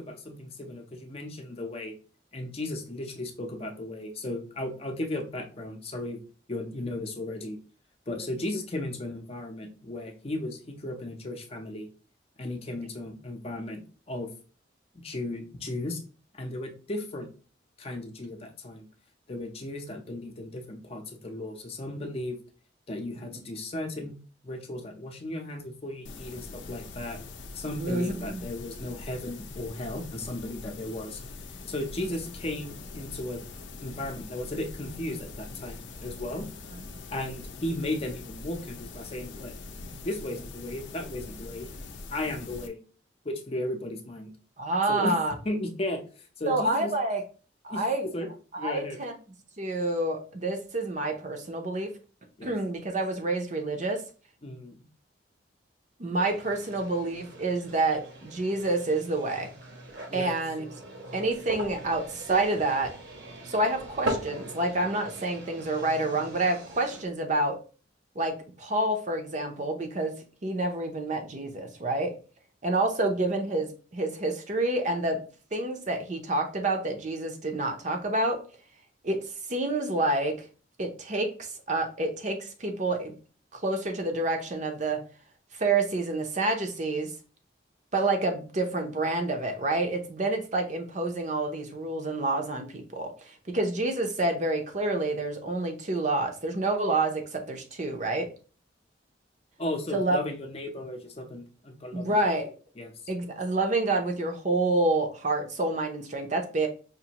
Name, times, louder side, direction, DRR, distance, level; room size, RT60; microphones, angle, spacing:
voice 1, 0.0-1.9 2.3-6.2 6.5-7.6 8.1-11.9 12.4-13.8 14.1-14.3 14.9-16.0 16.3-17.3 17.8-18.9 19.3-22.4 22.9-24.1 24.4-27.2 27.5-31.2 31.7-33.4 33.8-36.4 37.1-41.7 42.1-42.8 43.2-44.3 44.9-45.1 45.4-46.0 46.4-46.9 47.7-47.9 48.1-48.3 48.6-49.0 52.4-52.5 54.4-54.8 60.1-60.4 99.6-102.3 102.8-103.1, left 1 dB, 30° left, 4 dB, 0.6 m, -35 dB
sound 1, 26.0-42.7, left 3 dB, 75° left, 0.6 m, -43 dB
voice 2, 27.8-28.4 32.0-32.1 36.7-36.8 39.8-40.0 44.6-45.3 46.5-47.2 47.6-48.1 48.5-49.1 49.6-51.9 52.4-54.0 56.0-59.5 60.1-60.7 61.1-62.9 63.5-67.6 68.2-70.1 70.4-72.1 72.6-75.2 75.5-78.4 79.0-79.2 79.5-80.3 80.8-83.1 83.5-85.0 85.6-87.1 87.9-98.3 99.9-100.2 101.9-102.5 103.1-106.7, right 2 dB, 40° right, 5 dB, 0.7 m, -28 dB
sound 2, 56.3-67.0, right 1 dB, 65° right, 1.0 m, -40 dB
5.1 x 2.6 x 2.9 m, 0.37 s
head